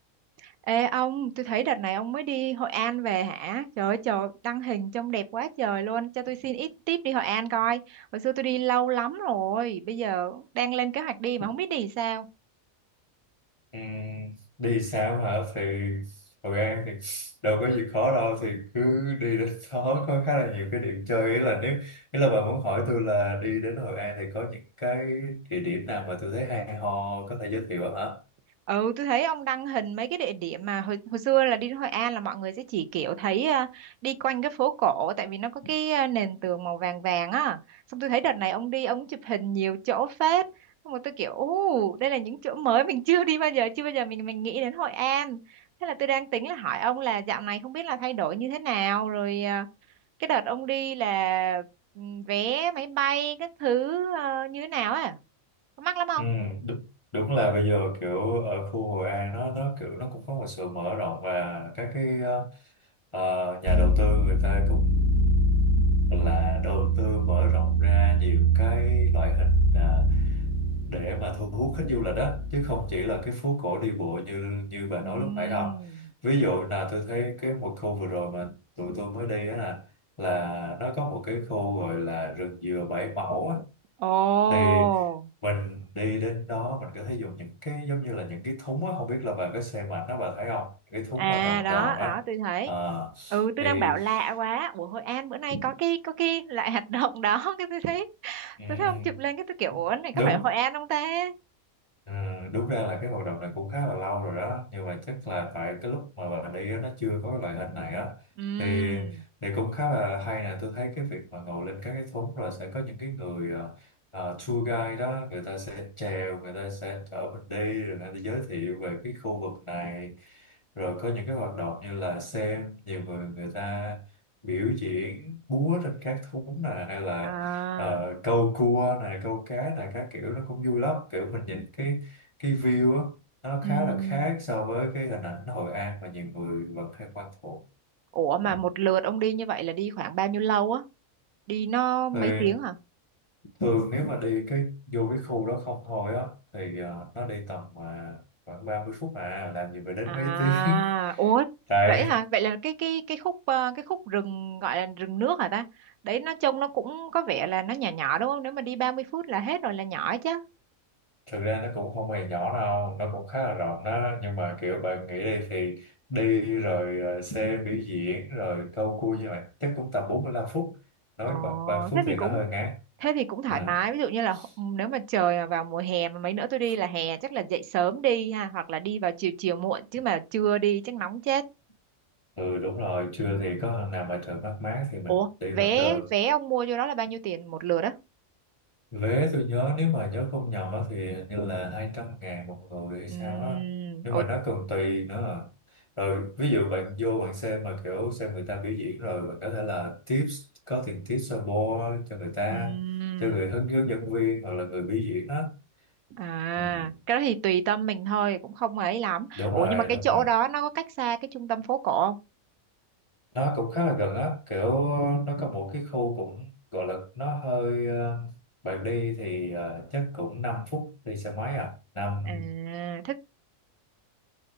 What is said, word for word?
Ê ông, tôi thấy đợt này ông mới đi Hội An về hả? Trời ơi trời, đăng hình trông đẹp quá trời luôn. Cho tôi xin ít tip đi Hội An coi. Hồi xưa tôi đi lâu lắm rồi, bây giờ đang lên kế hoạch đi mà không biết đi sao. Ừm, đi sao hả thì Hội An thì đâu có gì khó đâu, thì cứ đi đến đó có khá là nhiều cái điểm chơi. Ý là nếu nếu là bạn muốn hỏi tôi là đi đến Hội An thì có những cái địa điểm nào mà tôi thấy hay ho có thể giới thiệu không hả? Ừ, tôi thấy ông đăng hình mấy cái địa điểm mà hồi, hồi xưa là đi đến Hội An là mọi người sẽ chỉ kiểu thấy ờ, đi quanh cái phố cổ tại vì nó có cái ờ, nền tường màu vàng vàng á. Xong tôi thấy đợt này ông đi ông chụp hình nhiều chỗ phết. Xong rồi tôi kiểu ú, đây là những chỗ mới mình chưa đi bao giờ, chưa bao giờ mình mình nghĩ đến Hội An. Thế là tôi đang tính là hỏi ông là dạo này không biết là thay đổi như thế nào rồi ờ, cái đợt ông đi là ừ, vé máy bay các thứ ờ, như thế nào á? Có mắc lắm Ừ, không? đúng, đúng là bây giờ kiểu ở khu Hội An nó nó kiểu nó cũng có một sự mở rộng, và các cái ờ, ờ, nhà đầu tư người ta cũng là đầu tư mở rộng ra nhiều cái loại hình à, để mà thu hút khách du lịch đó, chứ không chỉ là cái phố cổ đi bộ như như bà nói lúc nãy đâu. Ừm. Ví dụ là tôi thấy cái một khu vừa rồi mà tụi tôi mới đi đó là là nó có một cái khu gọi là rừng dừa bảy mẫu á. Thì Ồ. mình đi đến đó mình có thể dùng những cái giống như là những cái thúng á, không biết là bà có xem ảnh đó bà thấy không, cái thúng mà À, tròn đó tròn á. đó tôi thấy. Ờ, Ừ, tôi đang thì bảo lạ quá, ủa Hội An bữa nay có cái có cái lại hoạt động đó cái tôi thấy tôi thấy ông chụp ừm, lên cái tôi kiểu ủa này có phải đúng. Hội An không ta? Ừ, đúng ra là cái hoạt động này cũng khá là lâu rồi đó, nhưng mà chắc là tại cái lúc mà bạn đi á, nó chưa có cái loại hình này á. thì Ừm. thì cũng khá là hay nè, tôi thấy cái việc mà ngồi lên các cái thúng rồi sẽ có những cái người ờ, ờ, tour guide đó, người ta sẽ chèo, người ta sẽ chở mình đi, rồi người ta giới thiệu về cái khu vực này, rồi có những cái hoạt động như là xem nhiều người người ta biểu diễn múa trên các thúng nè, hay là À. ờ, câu cua này, câu cá này, các kiểu nó cũng vui lắm, kiểu mình nhìn cái cái view á, nó khá là khác Ừm. so với cái hình ảnh Hội An mà nhiều người vẫn hay quen thuộc. Ủa mà một lượt ông đi như vậy là đi khoảng bao nhiêu lâu á? Đi nó mấy tiếng Thì hả? thường nếu mà đi cái vô cái khu đó không thôi á thì ờ, nó đi tầm mà khoảng ba mươi phút, à làm gì phải đến mấy tiếng. À, ủa vậy Tại hả? Vậy là cái cái cái khúc ờ, cái khúc rừng gọi là rừng nước hả ta? Đấy nó trông nó cũng có vẻ là nó nhỏ nhỏ đúng không? Nếu mà đi ba mươi phút là hết rồi là nhỏ ấy chứ. thực ra nó cũng không hề nhỏ đâu, nó cũng khá là rộng đó, nhưng mà kiểu bạn nghĩ đi thì đi rồi ờ, xe biểu diễn rồi câu cua như vậy chắc cũng tầm bốn mươi lăm phút, Ồ, nói ba ba thế phút thì thì nó cũng hơi ngắn. thế thì cũng Ừ. thoải mái. Ví dụ như là h- nếu mà trời mà vào mùa hè mà mấy nữa tôi đi là hè chắc là dậy sớm đi ha, hoặc là đi vào chiều chiều muộn chứ mà trưa đi chắc nóng chết. Ừ đúng rồi, trưa thì có hôm nào mà trời mát mát thì mình Ủa, đi vẫn vé được. vé ông mua vô đó là bao nhiêu tiền một lượt đó? Vé tôi nhớ, nếu mà nhớ không nhầm á thì hình như là hai trăm ngàn một người hay sao á, Ừm, nhưng ủa, mà nó còn tùy nữa. Rồi ví dụ bạn vô bạn xem mà kiểu xem người ta biểu diễn rồi bạn có thể là tips, có tiền tips sơ bộ cho người ta, cho ừm. người hướng hướng dẫn viên hoặc là người biểu diễn đó. Ừ, À, cái đó thì tùy tâm mình thôi, cũng không ấy lắm. đúng Ủa nhưng mà rồi, cái đúng chỗ rồi. đó nó có cách xa cái trung tâm phố cổ không? Nó cũng khá là gần á, kiểu nó có một cái khu cũng gọi là nó hơi ờ, bạn đi thì ờ, chắc cũng năm phút đi xe máy, à năm À, thích.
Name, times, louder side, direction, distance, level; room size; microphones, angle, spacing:
voice 1, 0.4-12.2 28.7-40.4 40.8-49.7 50.2-51.6 52.0-55.2 55.8-56.3 75.0-75.9 84.0-85.2 91.2-92.7 93.3-101.3 108.4-109.2 127.2-128.0 133.6-134.3 138.1-140.8 141.5-142.7 150.1-151.5 151.9-155.6 156.0-160.4 171.3-172.4 173.0-181.4 183.3-183.4 185.1-187.9 193.1-194.2 202.5-203.4 206.2-212.2 222.3-223.2, right 11 dB, 85° right, 1.0 m, -28 dB
voice 2, 13.7-28.2 56.2-56.9 57.1-62.6 63.1-65.0 66.1-70.4 70.9-79.9 80.2-83.6 84.5-85.0 85.4-92.2 92.7-94.2 95.5-95.6 98.6-99.1 99.7-99.8 100.1-100.5 102.1-108.2 108.6-124.0 124.4-133.1 133.4-137.6 138.4-138.6 142.1-142.6 143.6-148.2 148.5-150.9 151.7-152.1 161.3-170.8 171.2-172.8 173.5-173.8 182.4-186.1 188.9-193.7 194.0-202.8 203.2-205.5 206.6-206.9 209.4-210.2 213.3-218.3 218.6-222.4, left 1 dB, 35° left, 0.5 m, -30 dB
sound 1, 63.7-73.2, right 2 dB, 55° right, 0.8 m, -23 dB
4.3 x 2.5 x 4.7 m
omnidirectional pair, 1.4 m